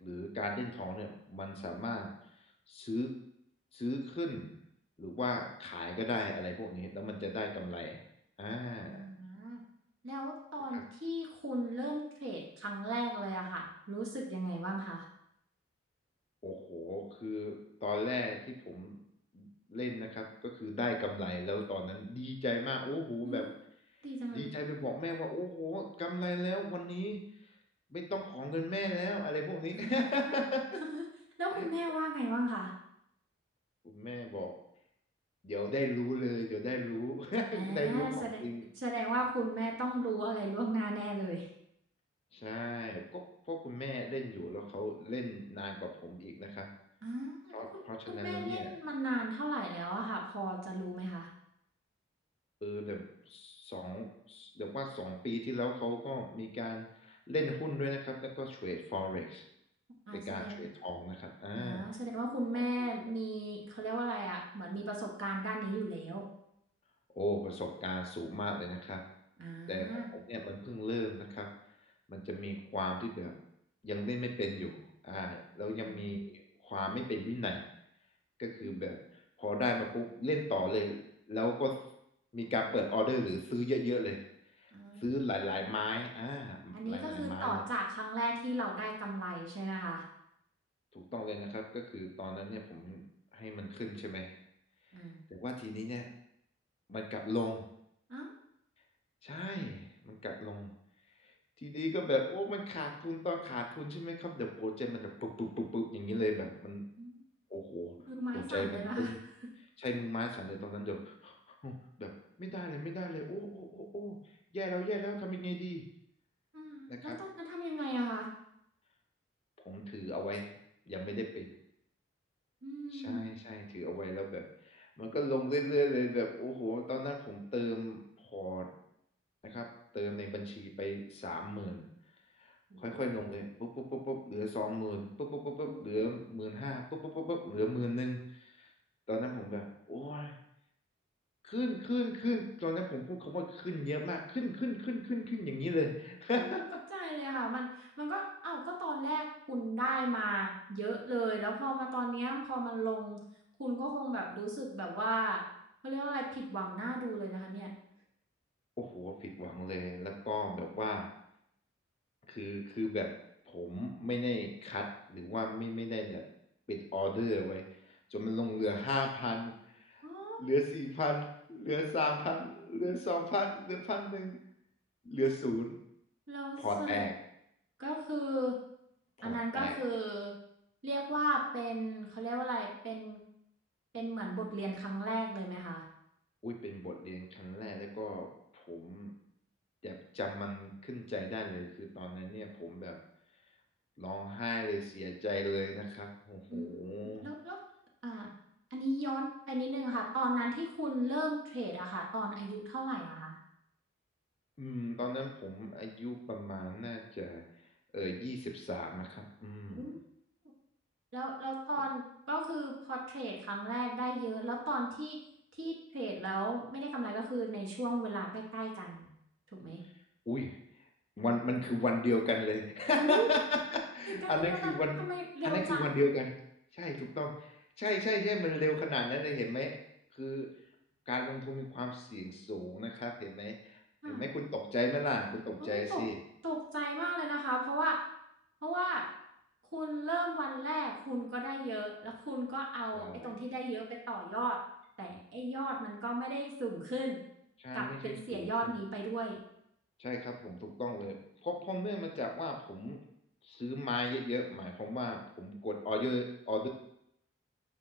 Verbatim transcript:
หรือการเล่นทองเนี่ยมันสามารถซื้อซื้อขึ้นหรือว่าขายก็ได้อะไรพวกนี้แล้วมันจะได้กำไรอาอืมแล้วตอนนะครับที่คุณเริ่มเทรดครั้งแรกเลยอะค่ะรู้สึกยังไงบ้างคะโอ้โฮคือตอนแรกที่ผมเล่นนะครับก็คือได้กำไรแล้วตอนนั้นดีใจมากโอ้โฮอืมแบบดีจังเลยดีใจไปบอกแม่ว่าโอ้โฮกำไรแล้ววันนี้ไม่ต้องขอเงินแม่แล้วอะไรพวกนี้ อืมแล้วคุณแม่ว่าไงบ้างคะคุณแม่บอกเดี๋ยวได้รู้เลยเดี๋ยวได้รู้ อา ได้รู้ขแสดงองจริง แสดงว่าคุณแม่ต้องรู้อะไรล่วงหน้าแน่เลยใช่ก็เพราะคุณแม่เล่นอยู่แล้วเขาเล่นนานกว่าผมอีกนะครับอาเพราะคุณเพราะฉะคุณแม่นั้นแล้วเนี่ยเล่นมานานเท่าไรแล้วอะค่ะพอจะรู้ไหมคะเออแบบสองสแบบว่าสองปีที่แล้วเขาก็มีการเล่นหุ้นด้วยนะครับแล้วก็เทรด Forex อาเป็นแสดงการเทรดทองนะครับอาอาแสดงว่าคุณแม่มีเขาเรียกว่าอะไรอะเหมือนมีประสบการณ์ด้านนี้อยู่แล้วโอ้ประสบการณ์สูงมากเลยนะครับอแต่ของาผมเนี่ยมันเพิ่งเริ่มนะครับมันจะมีความที่แบบยังเล่นไม่เป็นอยู่อาแล้วยังมีอืมความไม่เป็นวินัยก็คือแบบพอได้มาปุ๊บเล่นต่อเลยแล้วก็สมีการเปิดออร์เดอร์หรือซื้อเยอะๆเลยอา ซื้อหลายๆไม้อาอันหนี้ก็คือลายๆไม้เลย ต่อจากครั้งแรกที่เราได้กำไรใช่ไหมคะถูกต้องเลยนะครับก็คือตอนนั้นเนี่ยผมให้มันขึ้นใช่ไหมอาแต่ว่าทีนี้เนี่ยมันกลับลงอ้าวใช่มันกลับลงทีนี้ก็แบบโอ้มันขาดทุนตอนขาดทุนใช่ไหมครับเดี๋ยวหัวใจมันจะปึ๊บๆๆๆอย่างงี้เลยแบบมันอืมโอ้โฮมือไม้หัวใจสั่นเลยนะคะมันเต้นใช่มือไม้สั่นเลยตอนนั้นแบบแบบไม่ได้เลยๆโอ้ๆๆๆแย่แล้วๆทำยังไงดีอืมนะครับแล้วตอนนั้นทำยังไงอะคะผมถือเอาไว้ยังไม่ได้ปิด อืใชม่ๆถือเอาไว้แล้วแบบมันก็ลงเรื่อยๆเลยแบบโอ้โฮตอนนั้นผมเติมพอร์ตนะครับเติมในบัญชีไปสามหมื่นคโอ้โฮ่อยๆลงเลยปุ๊บๆๆๆเหลือสองหมื่นปุ๊บๆๆๆเหลือหนึ่งหมื่นห้าพันปุ๊บๆๆๆเหลือหนึ่งหมื่นตอนนั้นผมแบบโอ๊ยขึ้นๆๆตอนนั้นผมพูดคำว่าขึ้นเยอะมากขึ้นๆๆๆๆอย่างงี้เลย อืมเข้าใจเลยค่ะมันมันก็อ้าวก็ตอนแรกคุณได้มาเยอะเลยแล้วพอมาตอนเนี้ยพอมันลงคุณก็คงแบบรู้สึกแบบว่าเขาเรียกว่าอะไรผิดหวังน่าดูเลยนะคะเนี่ยโอ้โฮผิดหวังเลยแล้วก็แบบว่าคือคือแบบผมไม่ได้คัดหรือว่าไม่ไม่ได้แบบปิดออร์เดอร์ไว้จนมันลงเหลือห้าพันอ๋อเหลือสี่พันเหลือสามพันเหลือสองพันเหลือหนึ่งพันเหลือศูนย์แล้วพอร์ตแสดงแตกก็คืออันนั้นพอร์ตแตกก็คือเรียกว่าเป็นเขาเรียกว่าอะไรเป็นเป็นเหมือนบทเรียนครั้งแรกเลยไหมคะอุ๊ยเป็นบทเรียนครั้งแรกแล้วก็ผมแบบจำมันขึ้นใจได้เลยคือตอนนั้นเนี่ยผมแบบร้องไห้เลยเสียใจเลยนะครับโอ้โฮ อืมแล้วแล้วอ่าอันนี้ย้อนไปนิดหนึ่งอะค่ะตอนนั้นที่คุณเริ่มเทรดอะค่ะตอนอายุเท่าไรอะคะอืมตอนนั้นผมอายุประมาณน่าจะเอ่อยี่สิบสามนะครับอืมอืมแล้วแล้วตอนก็คือพอเทรดครั้งแรกได้เยอะแล้วตอนที่ที่เทรดแล้วไม่ได้กำไรก็คือในช่วงเวลาใกล้ๆกันถูกไหมอุ๊ยวันมันคือวันเดียวกันเลย โอ้เหตุ การณ์อันนั้นเดียวกันคือวันทำไมอันนั้นคือเร็วจังวันเดียวกันใช่ถูกต้องใช่ๆๆมันเร็วขนาดนั้นเลยเห็นไหมคือการลงทุนมีความเสี่ยงสูงนะครับเห็นไหมเห็นไหมค่ะคุณตกใจไหมล่ะคุณตกใจอุ๊ยตกสิตกใจมากเลยนะคะเพราะว่าเพราะว่าคุณเริ่มวันแรกคุณก็ได้เยอะแล้วคุณก็เอาใช่ไอ้ตรงที่ได้เยอะไปต่อยอดแต่ไอ้ยอดมันก็ไม่ได้สูงขึ้นใช่กลับไม่ใช่เป็นเสียยอดสูงขึ้น นี้ไปด้วยใช่ครับผมถูกต้องเลยเพราะเพราะเนื่องมาจากว่าผมซื้อไม้เยอะๆหมายความว่าผมกดออเดอร์ออเดอร์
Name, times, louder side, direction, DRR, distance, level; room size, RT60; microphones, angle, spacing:
voice 1, 0.0-2.1 2.7-3.1 3.7-4.5 5.0-8.0 8.4-9.1 10.7-10.8 16.4-19.0 19.3-23.5 24.3-27.2 27.9-30.8 31.6-31.7 33.8-34.5 35.4-38.7 42.3-43.2 43.5-46.7 47.5-48.7 52.6-59.4 60.1-61.8 62.5-62.6 63.0-63.1 67.1-69.0 69.7-71.5 72.1-73.4 73.8-77.6 78.4-81.0 81.3-81.7 82.3-84.2 84.6-84.7 85.0-87.6 90.9-93.0 93.3-94.3 95.3-96.1 96.9-97.7 99.2-100.7 101.6-106.8 107.5-107.9 108.3-109.2 109.8-111.4 111.6-112.1 112.4-114.2 114.5-115.8 116.9-117.2 119.6-120.5 120.9-121.5 122.9-128.7 129.4-129.7 129.9-131.9 132.4-138.7 139.1-140.4 141.4-146.8 147.1-147.2 158.8-161.1 162.3-163.1 163.5-166.2 166.7-170.0 170.4-174.4 175.0-175.8 176.6-177.1 179.2-179.8 186.4-188.3 188.5-189.1 189.8-193.0 194.0-197.3 204.6-207.4 207.9-210.0 220.3-220.6 221.2-223.4 223.7-225.0 225.4-226.3 226.7-229.8 230.1-230.5 231.1-236.2 242.9-243.3 247.6-248.7 250.0-251.2 251.4-253.0 253.4-256.7, left 1 dB, 30° left, 3 dB, 0.4 m, -36 dB
voice 2, 8.9-9.6 10.0-15.0 23.2-23.5 24.0-24.5 29.7-30.4 30.7-31.0 31.4-32.7 37.5-38.4 38.8-41.5 47.0-51.3 60.1-60.6 61.6-66.2 69.4-70.1 75.8-76.0 78.6-78.7 84.7-85.1 86.7-90.1 94.9-95.2 98.1-98.3 107.0-107.2 108.1-109.1 116.5-118.3 122.6-123.3 132.7-133.0 135.6-135.8 146.4-146.5 146.9-153.2 153.6-155.4 155.8-157.7 170.0-170.4 175.1-175.4 176.3-177.0 177.8-178.6 179.2-180.3 180.8-183.2 183.9-185.8 196.5-196.8 197.2-197.6 198.0-198.3 198.7-203.4 209.7-210.0 211.1-215.2 215.6-219.1 219.5-219.8 222.9-223.3 224.2-225.9 234.0-234.2 235.6-236.0 236.4-238.0 238.6-239.1 239.7-244.6 245.0-247.2 247.7-249.4, right 1 dB, 85° right, -1 dB, 0.9 m, -36 dB
5.1 x 2.3 x 3.7 m, 0.74 s
head